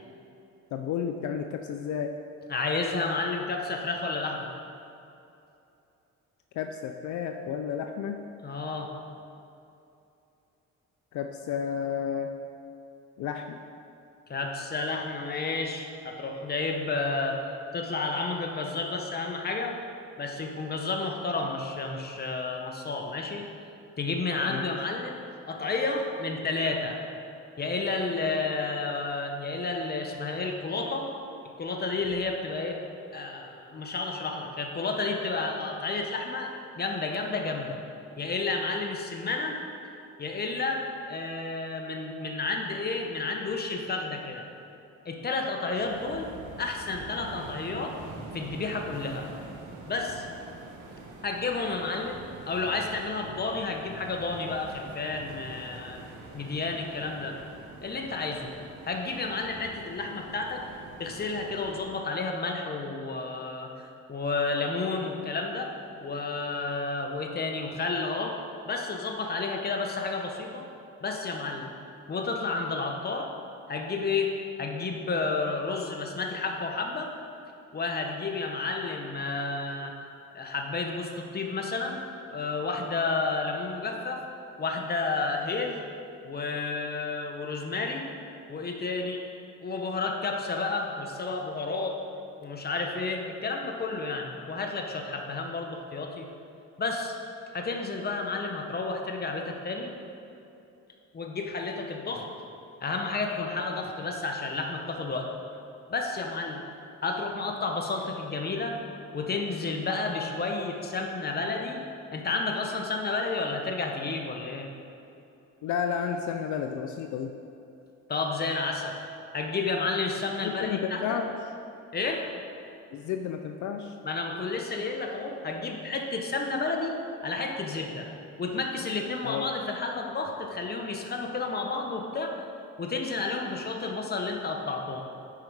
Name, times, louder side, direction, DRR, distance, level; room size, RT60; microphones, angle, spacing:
voice 1, 0.7-2.1 6.5-8.2 11.1-12.3 13.2-13.6 24.5-24.6 115.6-117.3 120.4-121.4 122.9-124.0 129.2-129.5, left 8 dB, 70° left, 5 dB, 0.5 m, -32 dB
voice 2, 2.5-4.5 8.4-8.9 14.3-17.4 17.7-19.8 20.2-23.5 24.0-27.0 27.6-31.1 31.6-32.8 33.1-37.8 38.2-39.6 40.2-44.5 45.0-46.3 46.6-48.0 48.3-49.3 49.9-50.2 51.2-52.2 52.5-56.0 56.3-57.4 57.8-58.5 58.8-60.7 61.0-65.7 66.0-68.4 68.7-70.6 71.0-71.7 72.1-73.3 73.7-74.3 74.6-77.1 77.7-79.9 80.3-82.0 82.3-84.2 84.6-85.8 86.2-88.1 88.5-89.2 89.6-92.0 92.4-96.3 96.8-97.1 97.5-99.9 101.1-102.3 102.8-105.3 105.9-106.6 107.0-108.8 109.1-111.8 112.1-114.7 118.1-118.9 119.3-121.2 121.9-122.3 124.0-126.9 127.2-128.1 128.4-132.3 132.8-135.0, left 3 dB, 30° left, 2 dB, 1.0 m, -31 dB
sound 1, 45.8-61.9, right 3 dB, 80° right, 1.1 m, -45 dB
9.6 x 4.9 x 4.7 m, 2.7 s
cardioid pair, 90°, 30 cm